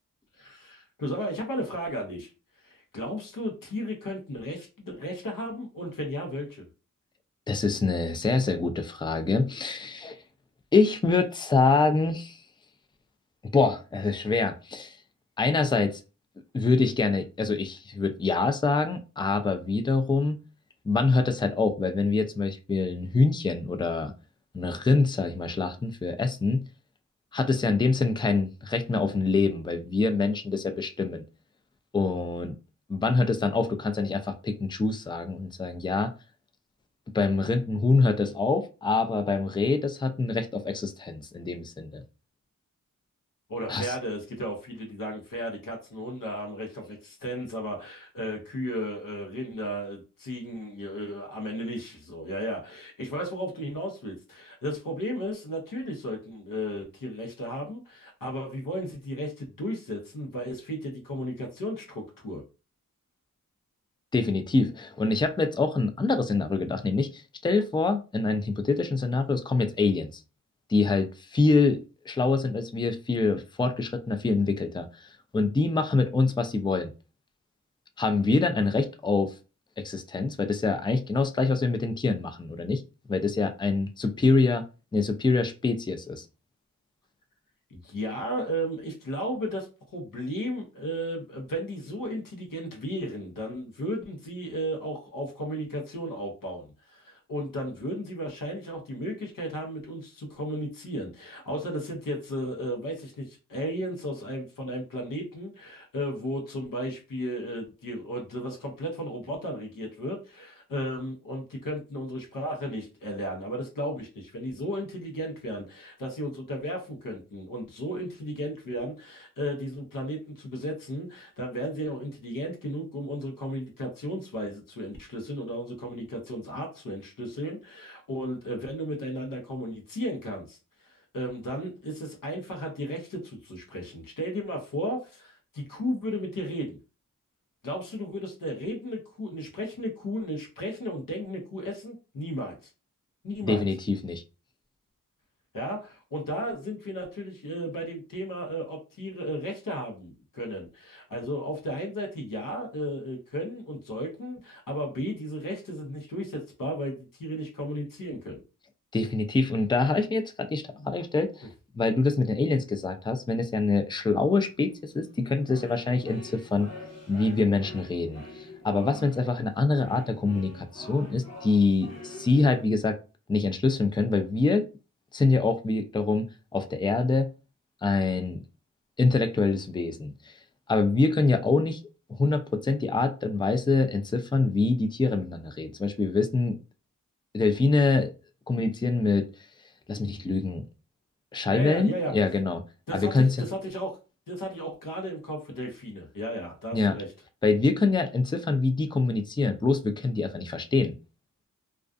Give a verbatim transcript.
Du, sag mal, ich habe mal eine Frage an dich. Glaubst du, Tiere könnten Recht, Rechte haben? Und wenn ja, welche? Das ist eine sehr, sehr gute Frage. Ich würde sagen, boah, es ist schwer. Einerseits würde ich gerne, also ich würde ja sagen, aber wiederum, wann hört das halt auf? Weil wenn wir zum Beispiel ein Hühnchen oder ein Rind, sag ich mal, schlachten für Essen, hat es ja in dem Sinn kein Recht mehr auf ein Leben, weil wir Menschen das ja bestimmen. Und wann hört es dann auf? Du kannst ja nicht einfach Pick and Choose sagen und sagen, ja, beim Rind und Huhn hört es auf, aber beim Reh, das hat ein Recht auf Existenz in dem Sinne. Oder Was? Pferde. Es gibt ja auch viele, die sagen, Pferde, Katzen, Hunde haben Recht auf Existenz, aber äh, Kühe, äh, Rinder, äh, Ziegen äh, am Ende nicht. So, ja, ja. Ich weiß, worauf du hinaus willst. Das Problem ist, natürlich sollten äh, Tiere Rechte haben, aber wie wollen sie die Rechte durchsetzen? Weil es fehlt ja die Kommunikationsstruktur. Definitiv. Und ich habe mir jetzt auch ein anderes Szenario gedacht, nämlich stell dir vor, in einem hypothetischen Szenario, es kommen jetzt Aliens, die halt viel schlauer sind als wir, viel fortgeschrittener, viel entwickelter. Und die machen mit uns, was sie wollen. Haben wir dann ein Recht auf Existenz? Weil das ist ja eigentlich genau das gleiche, was wir mit den Tieren machen, oder nicht? Weil das ja ein Superior, eine Superior Spezies ist. Ja, ähm, ich glaube, das Problem, äh, wenn die so intelligent wären, dann würden sie äh, auch auf Kommunikation aufbauen. Und dann würden sie wahrscheinlich auch die Möglichkeit haben, mit uns zu kommunizieren. Außer das sind jetzt, äh, äh, weiß ich nicht, Aliens aus einem, von einem Planeten, äh, wo zum Beispiel äh, die, und was komplett von Robotern regiert wird. Ähm, und die könnten unsere Sprache nicht erlernen. Aber das glaube ich nicht. Wenn die so intelligent wären, dass sie uns unterwerfen könnten und so intelligent wären, äh, diesen Planeten zu besetzen, dann wären sie auch intelligent genug, um unsere Kommunikationsweise zu entschlüsseln oder unsere Kommunikationsart zu entschlüsseln. Und äh, wenn du miteinander kommunizieren kannst, ähm, dann ist es einfacher, die Rechte zuzusprechen. Stell dir mal vor, die Kuh würde mit dir reden. Glaubst du, du würdest eine redende Kuh, eine sprechende Kuh, eine sprechende und denkende Kuh essen? Niemals. Niemals. Definitiv nicht. Ja, und da sind wir natürlich äh, bei dem Thema, äh, ob Tiere äh, Rechte haben können. Also auf der einen Seite ja, äh, äh, können und sollten, aber B, diese Rechte sind nicht durchsetzbar, weil die Tiere nicht kommunizieren können. Definitiv. Und da habe ich mir jetzt gerade die Frage gestellt, weil du das mit den Aliens gesagt hast, wenn es ja eine schlaue Spezies ist, die könnten sich ja wahrscheinlich entziffern, wie wir Menschen reden. Aber was, wenn es einfach eine andere Art der Kommunikation ist, die sie halt, wie gesagt, nicht entschlüsseln können, weil wir sind ja auch wiederum auf der Erde ein intellektuelles Wesen. Aber wir können ja auch nicht hundert Prozent die Art und Weise entziffern, wie die Tiere miteinander reden. Zum Beispiel, wir wissen, Delfine kommunizieren mit, lass mich nicht lügen, Ja, ja, ja, Schallwellen? ja. Ja, genau. Aber Das wir hatte können ich, es ja, das hatte ich auch, das hatte ich auch gerade im Kopf für Delfine. Ja, ja, da hast du ja, recht. weil wir können ja entziffern, wie die kommunizieren, bloß wir können die einfach nicht verstehen.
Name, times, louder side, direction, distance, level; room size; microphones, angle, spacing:
voice 1, 0.4-2.3 2.6-6.7 43.5-62.4 87.7-89.7 89.9-136.8 137.6-142.7 143.2-143.6 145.5-158.4 191.5-192.1 192.9-194.0 194.3-197.1, equal, 75° left, 0.8 m, -34 dB
voice 2, 7.5-10.2 10.7-12.4 13.5-15.0 15.4-16.0 16.5-20.4 20.9-24.1 24.5-26.6 27.3-31.2 31.9-32.5 32.9-36.1 37.1-42.0 43.7-43.9 64.1-70.2 70.7-71.8 72.1-76.9 78.0-79.3 79.8-82.8 83.1-84.7 84.9-86.3 143.4-144.2 158.9-161.5 161.7-166.7 167.1-173.0 173.3-174.7 175.1-177.3 177.8-178.4 179.0-180.3 180.7-181.8 182.1-186.6 187.3-188.1 188.5-189.3 189.9-190.7 191.3-192.6 192.9-193.4 196.7-197.0 197.4-200.9, left 3 dB, 15° left, 0.3 m, -25 dB
sound 1, 164.5-164.7 165.2-172.6, left 1 dB, 50° left, 1.0 m, -44 dB
2.3 x 2.3 x 2.5 m
cardioid pair, 50°, 33 cm